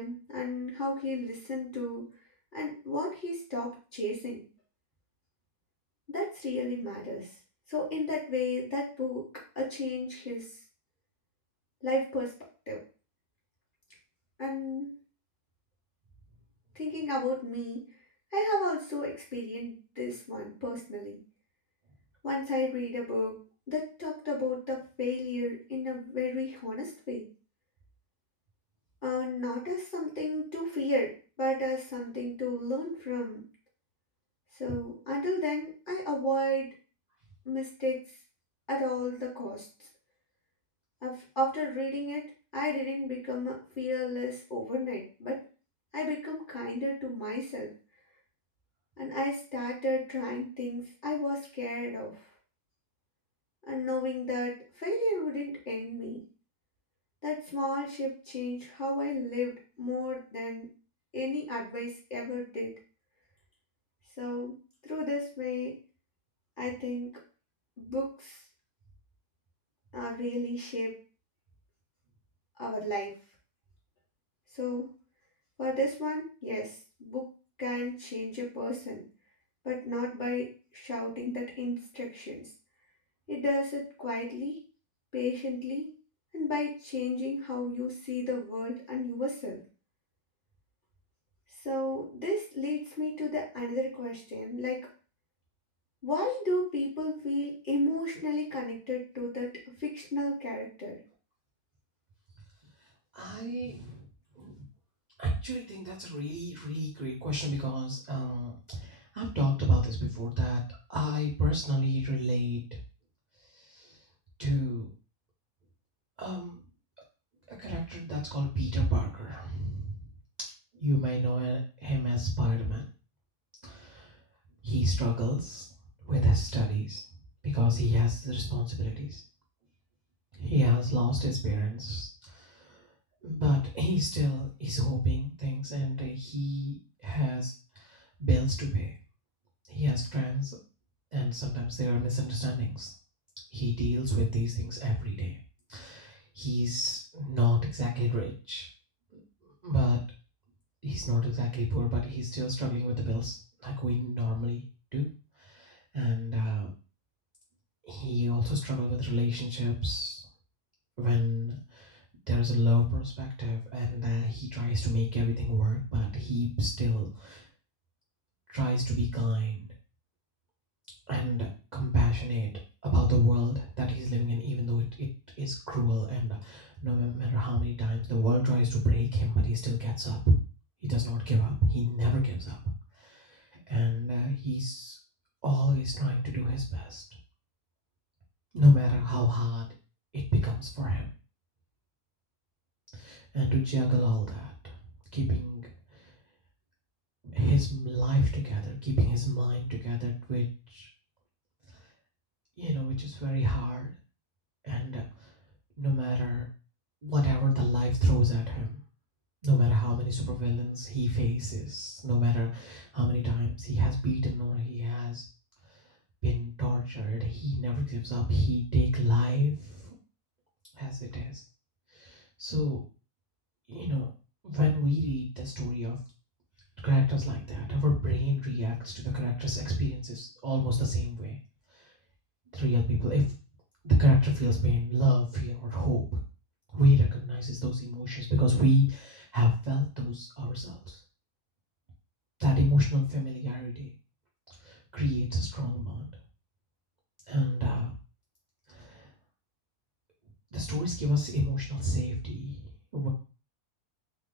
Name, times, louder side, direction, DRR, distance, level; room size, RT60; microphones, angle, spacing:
voice 1, 0.0-2.1 2.5-4.4 6.1-7.3 7.7-9.3 9.6-10.5 11.8-12.3 12.7-12.8 14.4-15.0 16.7-17.8 18.3-21.2 22.2-23.4 23.7-27.3 29.0-31.1 31.4-33.4 34.6-36.7 37.4-38.0 38.7-39.7 41.0-42.3 42.5-45.4 45.9-47.7 49.0-52.2 53.7-56.2 57.2-60.7 61.1-62.7 64.2-64.6 64.8-65.8 66.6-67.1 67.8-68.4 69.9-70.9 72.6-73.1 74.5-74.9 75.6-77.3 77.6-79.0 79.6-82.5 83.3-84.6 85.1-85.9 86.3-89.6 91.6-94.9 96.0-99.5 99.8-101.0, left 1 dB, 40° left, -3 dB, 0.8 m, -33 dB
voice 2, 103.1-104.0 104.4-104.6 105.2-110.6 110.9-112.6 113.5-114.0 114.4-114.9 116.2-116.6 117.5-120.0 120.8-122.9 123.6-124.2 124.6-125.6 126.1-127.0 127.4-129.2 130.3-132.8 133.2-138.9 139.7-140.6 141.1-142.9 143.5-145.4 145.7-148.7 149.1-149.2 149.6-150.0 150.8-153.4 153.6-154.6 154.9-155.1 155.4-156.7 157.8-160.2 161.0-162.0 162.3-167.5 168.5-169.7 171.1-171.5 171.7-172.5 172.8-175.1 175.4-180.2 180.9-182.6 183.0-185.0 185.4-187.0 188.5-189.7 190.1-191.1 192.9-194.8 195.1-195.6 195.9-196.1 197.2-200.9 202.6-203.9 204.6-205.3 205.8-206.4 207.0-208.8 209.4-215.2 216.2-219.9 220.7-221.4 221.9-222.8 223.7-224.1 224.4-226.0 226.8-231.4 231.7-231.8 232.5-233.3 233.8-236.0 236.7-241.0 242.4-243.9 244.6-246.1 247.3-247.9 248.7-249.1 250.5-253.1, equal, 60° right, -2 dB, 0.4 m, -28 dB
3.3 x 2.0 x 3.6 m, 0.35 s
omnidirectional pair, 1.7 m